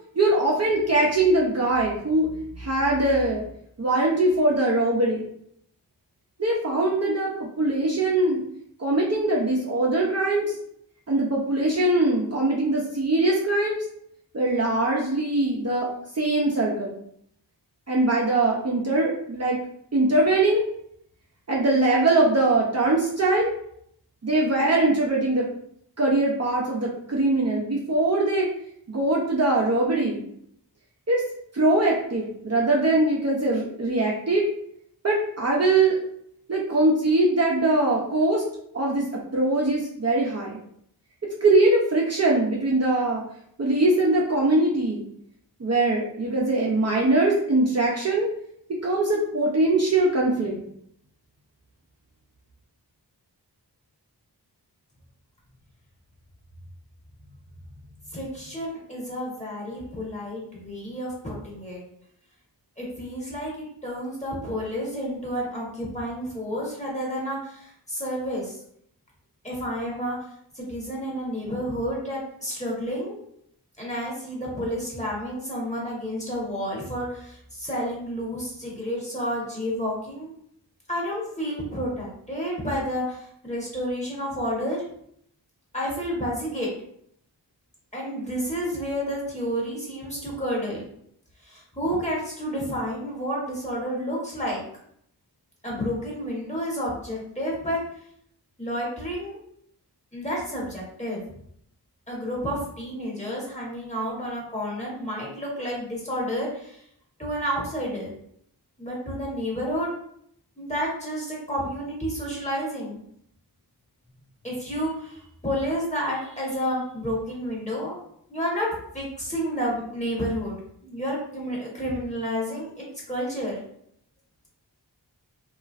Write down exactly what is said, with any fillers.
You're often catching the guy who had a warranty for the robbery. They found that the population committing the disorder crimes and the population committing the serious crimes were largely the same circle. And by the inter like intervening at the level of the turnstile, they were interpreting the career paths of the criminal before they go to the robbery. It's proactive rather than you can say reactive. But I will like concede that the cost of this approach is very high. It's created friction between the police and the community where you can say a minor's interaction becomes a potential conflict. Friction is a very polite way of putting it. It feels like it turns the police into an occupying force rather than a service. If I am a citizen in a neighborhood that's struggling and I see the police slamming someone against a wall for selling loose cigarettes or jaywalking, I don't feel protected by the restoration of order. I feel basic. And this is where the theory seems to curdle. Who gets to define what disorder looks like? A broken window is objective, but loitering, that's subjective. A group of teenagers hanging out on a corner might look like disorder to an outsider, but to the neighborhood, that's just a community socializing. If you police that as a broken window, you are not fixing the neighborhood, you are crimin- criminalizing its culture.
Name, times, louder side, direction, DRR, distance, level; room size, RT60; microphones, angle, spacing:
voice 1, 0.2-3.4 3.8-5.2 6.4-8.4 8.8-10.5 11.1-13.8 14.3-15.9 16.2-16.9 17.9-19.6 19.9-20.7 21.5-23.5 24.2-25.5 26.0-28.5 28.9-30.2 31.1-31.2 31.5-34.5 35.0-36.0 36.5-38.4 38.7-40.6 41.2-43.2 43.6-45.0 45.6-48.3 48.8-50.6, right 2 dB, 40° right, -3 dB, 0.5 m, -22 dB
voice 2, 58.1-61.8 62.8-68.6 69.4-70.2 70.5-73.2 73.8-80.3 80.9-84.8 85.7-86.7 87.9-90.9 91.4-94.6 95.6-97.8 98.6-99.4 100.1-101.2 102.1-106.8 107.2-108.1 108.8-109.9 110.6-113.0 114.4-118.0 118.3-118.7 118.9-120.6 120.8-123.6, equal, 15° left, -5 dB, 1.1 m, -30 dB
3.0 x 2.4 x 2.4 m, 0.68 s
wide cardioid pair, 70°, 42 cm